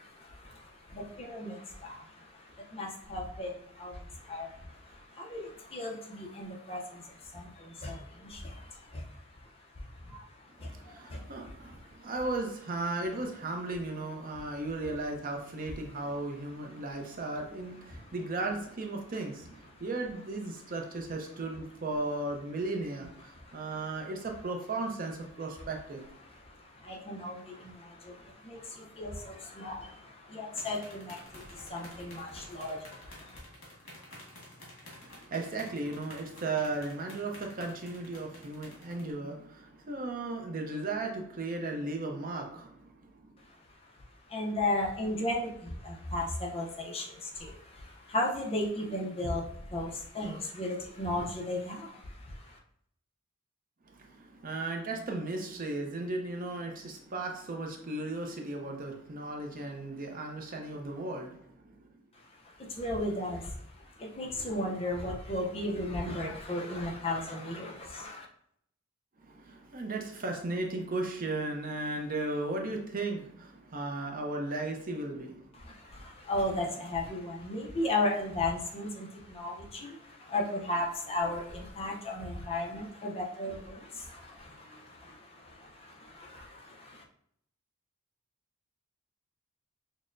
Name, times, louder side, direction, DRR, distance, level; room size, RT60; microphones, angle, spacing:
voice 1, 0.0-12.1 16.0-16.1 16.7-16.8 17.9-18.1 19.7-19.8 23.3-23.9 26.2-33.4 43.4-43.9 44.2-52.6 62.1-68.3 75.5-87.0, left 1 dB, 25° left, -1 dB, 0.5 m, -36 dB
voice 2, 10.5-26.0 35.0-43.1 53.9-61.9 69.3-75.5, right 2 dB, 40° right, 2 dB, 0.5 m, -36 dB
sound 1, 30.5-39.1, left 1 dB, 65° left, 1.5 m, -51 dB
6.1 x 2.1 x 2.5 m, 0.70 s
head